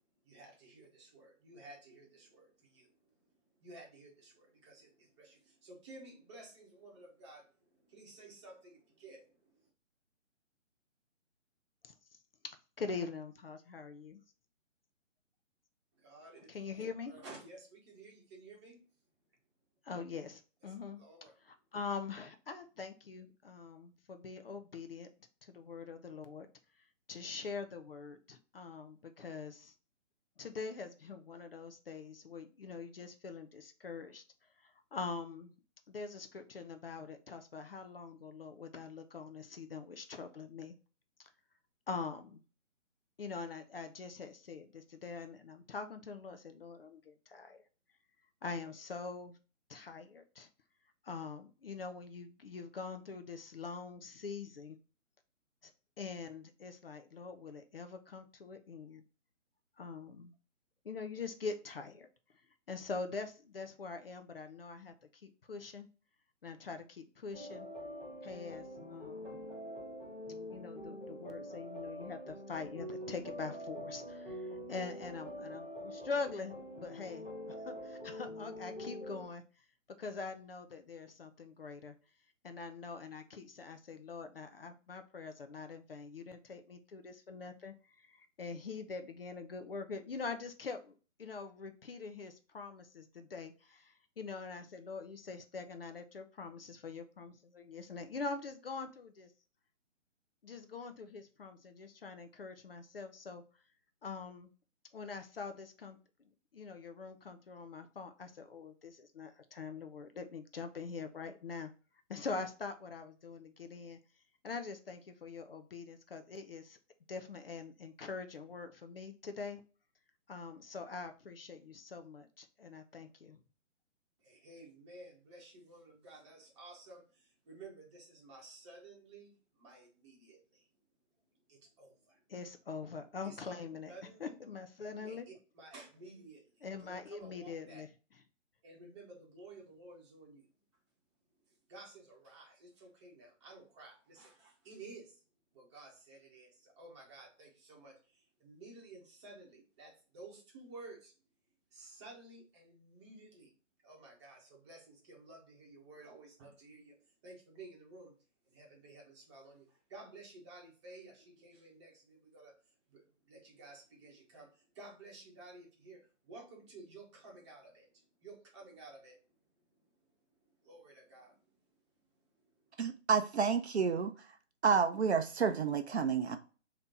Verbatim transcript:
You have to hear this word. You had to hear this word for you. You had to hear this word because it, it blessed you. So Kimmy, blessings, woman of God. Please say something if you can. Good evening, Apostle. How are you? God, can you hear me? Yes, we can hear you. Can you hear me? Oh, yes. Mm-hmm. Um, I thank you um, for being obedient to the word of the Lord, to share the word, um, because today has been one of those days where, you know, you're just feeling discouraged. Um, there's a scripture in the Bible that talks about how long, O Lord, wilt thou look on and see them which troubling me. Um, you know, and I, I just had said this today, and, and I'm talking to the Lord, I said, Lord, I'm getting tired. I am so tired. Um, you know, when you, you've gone through this long season and it's like, Lord, will it ever come to an end? Um, you know, you just get tired. And so that's, that's where I am, but I know I have to keep pushing, and I try to keep pushing past, um, you know, the, the word say, you know, you have to fight, you have to take it by force. And, and I'm, and I'm, I'm struggling, but hey, I keep going because I know that there's something greater. And I know, and I keep saying, I say, Lord, now I, my prayers are not in vain. You didn't take me through this for nothing. And he that began a good work, you know, I just kept, you know, repeating his promises today, you know, and I said, Lord, you say, stagger not at your promises, for your promises are yes and that. You know, I'm just going through this, just going through his promise and just trying to encourage myself. So um, when I saw this come, you know, your room come through on my phone, I said, oh, this is not a time to work. Let me jump in here right now. And so I stopped what I was doing to get in. And I just thank you for your obedience, because it is definitely an encouraging word for me today. Um, so I appreciate you so much, and I thank you. Amen. Bless you, woman of God. That's awesome. Remember, this is my suddenly, my immediately. It's over. It's over. I'm it's claiming it. My suddenly, it, my immediately, and my immediately. And remember, the glory of the Lord is on you. God says, arise. It's okay now. I don't cry. Listen, it is what God said it is. So, oh my God, thank you so much. Immediately and suddenly. That's those two words. Suddenly and immediately. Oh my God. So blessings, Kim. Love to hear your word. Always love to hear you. Thank you for being in the room. And heaven may heaven smile on you. God bless you, Dottie Faye. She came in next. And we're going to let you guys speak as you come. God bless you, Dottie, if you're here. Welcome to You're Coming Out of It. You're coming out of it. Glory to God. I thank you. Uh, we are certainly coming out.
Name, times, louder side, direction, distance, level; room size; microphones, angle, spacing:
voice 1, 0.2-2.9 3.6-9.3 16.0-16.8 17.1-18.8 21.0-21.3 124.2-130.6 131.5-132.2 133.2-133.6 133.9-134.3 135.1-136.5 136.8-137.8 138.6-140.4 141.7-145.2 145.5-151.1 151.7-153.5 153.8-157.0 157.2-158.1 158.5-162.6 162.9-169.2 170.6-171.4, right 2 dB, 25° right, 1.1 m, -54 dB
voice 2, 12.8-14.2 16.5-17.2 19.8-21.0 21.4-25.1 25.4-26.5 26.8-29.7 30.4-34.2 34.6-35.5 35.9-40.7 41.9-42.4 43.2-47.6 48.4-49.4 49.7-50.5 51.0-54.8 55.6-55.7 56.0-59.0 59.8-60.3 60.8-62.1 62.7-65.9 66.4-67.7 68.2-69.5 70.5-77.3 77.6-81.9 82.4-99.3 100.4-103.4 104.0-104.5 104.9-111.7 112.1-114.0 114.4-116.8 117.1-119.6 120.3-123.4 132.3-135.3 136.6-138.2 138.8-138.9, left 4 dB, 50° left, 0.5 m, -44 dB
sound 1, 67.3-79.2, equal, ahead, 1.9 m, -45 dB
voice 3, 172.8-174.1 174.6-176.4, right 6 dB, 60° right, 0.5 m, -30 dB
3.3 x 2.9 x 3.9 m
figure-of-eight pair, 140°, 38 cm